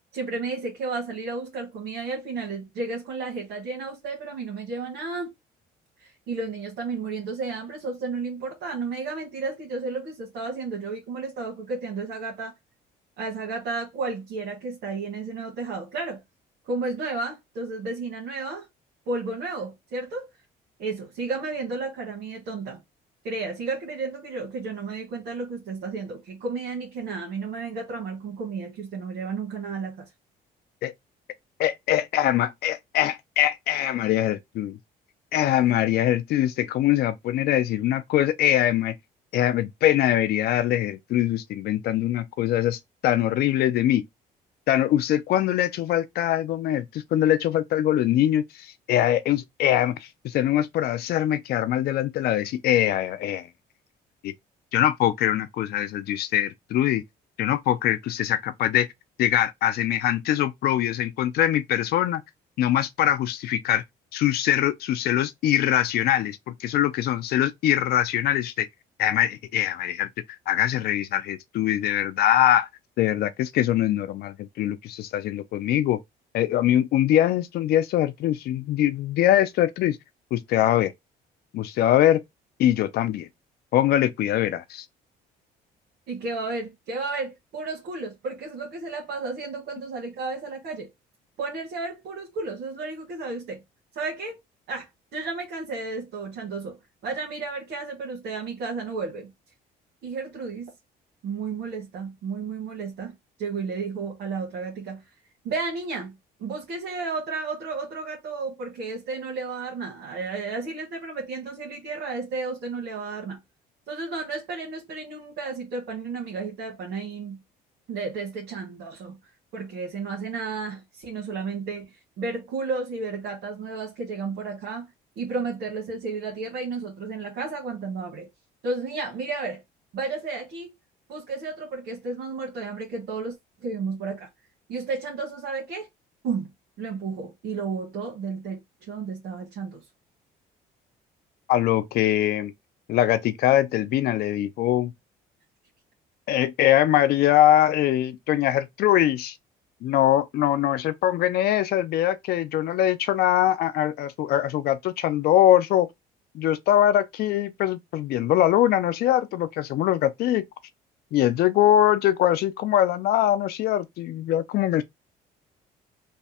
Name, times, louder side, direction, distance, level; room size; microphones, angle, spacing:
voice 1, 0.1-5.3 6.0-12.5 13.2-16.2 16.7-18.7 19.1-20.3 20.8-22.8 23.2-30.1 35.5-35.6 86.1-90.9 91.4-93.6 93.9-94.4 94.7-96.8 97.0-99.3 100.0-100.7 101.2-103.1 103.4-105.0 105.4-106.1 106.4-113.4 113.9-117.4 117.9-119.2 119.5-121.9 122.2-124.8 125.2-128.3 128.6-129.6 129.9-130.7 131.1-133.3 133.6-134.3 134.7-135.9 136.2-136.5 136.8-139.8, right 4 dB, 75° right, 1.4 m, -32 dB
voice 2, 31.6-34.8 35.3-38.9 39.3-44.0 44.7-53.5 54.2-54.3 54.7-57.0 57.4-58.9 59.2-62.2 62.6-63.8 64.1-68.7 69.0-70.1 70.5-72.7 73.0-76.0 76.3-80.0 80.3-80.9 81.5-82.2 82.6-83.3 83.7-84.9 141.5-142.5 142.9-144.9 146.3-149.4 149.8-155.9 156.3-160.4 161.1-164.8, left 12 dB, 65° left, 0.5 m, -22 dB
3.2 x 2.3 x 4.2 m
cardioid pair, 110°, 17 cm